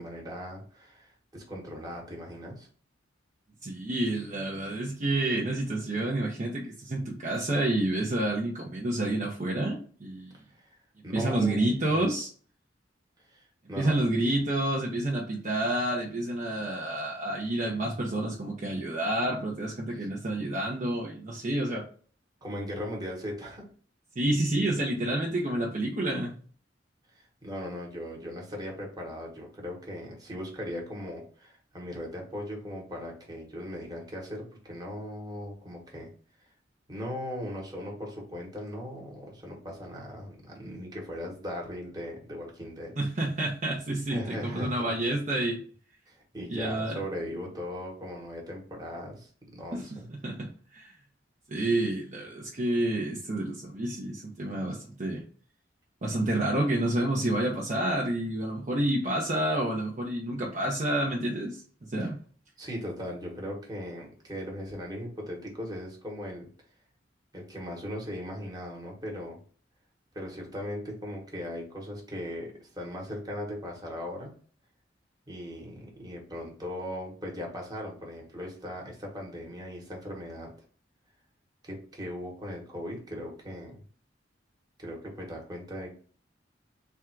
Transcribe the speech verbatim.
manera descontrolada, ¿te imaginas? Sí, la verdad es que una situación, imagínate que estás en tu casa y ves a alguien comiéndose a alguien afuera y, y empiezan los No, gritos, empiezan no, los gritos, empiezan a pitar, empiezan a, a ir a más personas como que a ayudar, pero te das cuenta que no están ayudando y no sé, o sea, como en Guerra Mundial Z. sí, sí, sí, o sea, literalmente como en la película. No, no, no, yo, yo no estaría preparado. Yo creo que sí buscaría como a mi red de apoyo como para que ellos me digan qué hacer, porque no, como que no, uno solo por su cuenta, no, eso no pasa nada, ni que fueras Daryl de, de Walking Dead. Sí, sí, te compras una ballesta y Y y ya ya. sobrevivo todo como nueve temporadas, no sé. Sí, la verdad es que esto de los zombies sí es un tema bastante, bastante raro que no sabemos si vaya a pasar y a lo mejor y pasa o a lo mejor y nunca pasa, ¿me entiendes? O sea, Sí, total, yo creo que, que de los escenarios hipotéticos ese es como el, el que más uno se ha imaginado, ¿no? Pero, pero ciertamente como que hay cosas que están más cercanas de pasar ahora y, y de pronto pues ya pasaron, por ejemplo, esta, esta pandemia y esta enfermedad que, que hubo con el COVID, creo que, creo que pues da cuenta de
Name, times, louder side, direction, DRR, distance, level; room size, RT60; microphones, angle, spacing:
voice 1, 0.0-2.7 10.5-10.8 11.0-12.0 13.3-14.4 19.9-20.1 22.4-23.6 27.1-36.1 36.9-42.9 44.1-44.9 46.1-50.1 62.0-62.1 62.6-66.5 67.3-69.4 70.1-74.3 75.3-80.5 81.6-83.8 84.8-85.9, equal, 20° right, 0 dB, 1.2 m, -38 dB
voice 2, 3.6-10.3 11.1-12.3 13.8-21.8 24.2-26.4 43.0-45.6 46.5-47.0 49.7-49.8 50.1-50.9 51.5-55.2 56.0-61.6 61.9-62.2, right 1 dB, 40° right, -2 dB, 0.7 m, -29 dB
3.5 x 2.4 x 4.5 m, 0.43 s
head